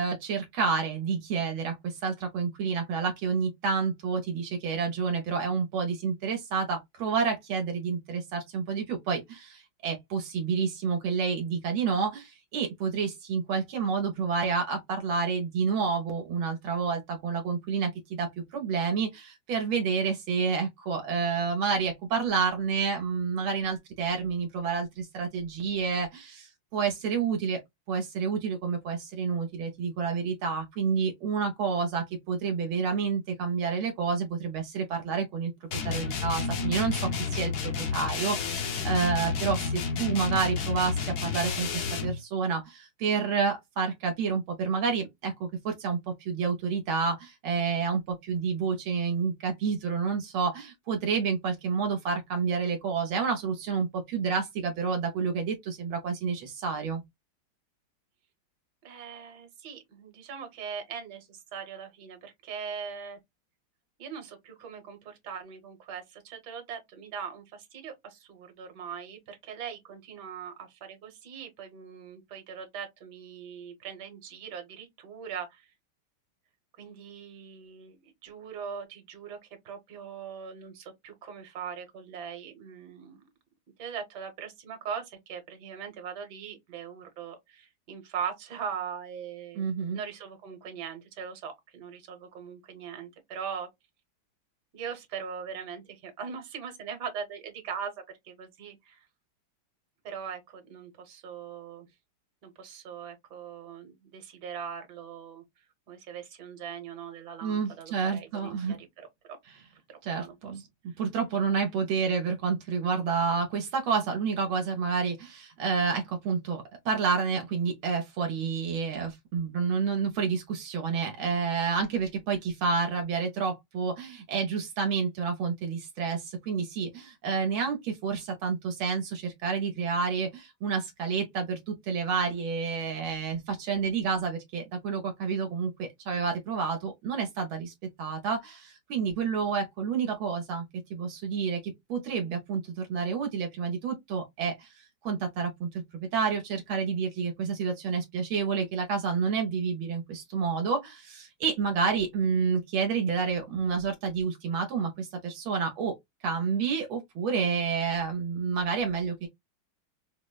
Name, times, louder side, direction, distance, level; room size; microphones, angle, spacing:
voice 1, 0.0-27.6 27.9-57.0 89.5-90.0 107.4-108.8 110.0-155.9 156.2-159.3, right 5 dB, 80° right, 1.5 m, -29 dB
sound 1, 35.7-42.2, left 5 dB, 60° left, 1.2 m, -30 dB
voice 2, 58.8-63.2 64.0-75.7 76.8-79.4 79.6-83.2 83.8-89.7 89.9-93.7 94.7-97.9 98.2-99.1 100.0-101.9 102.4-105.4 105.9-109.4 109.9-110.7, right 7 dB, 60° right, 1.5 m, -40 dB
4.9 x 2.0 x 2.2 m
omnidirectional pair, 2.3 m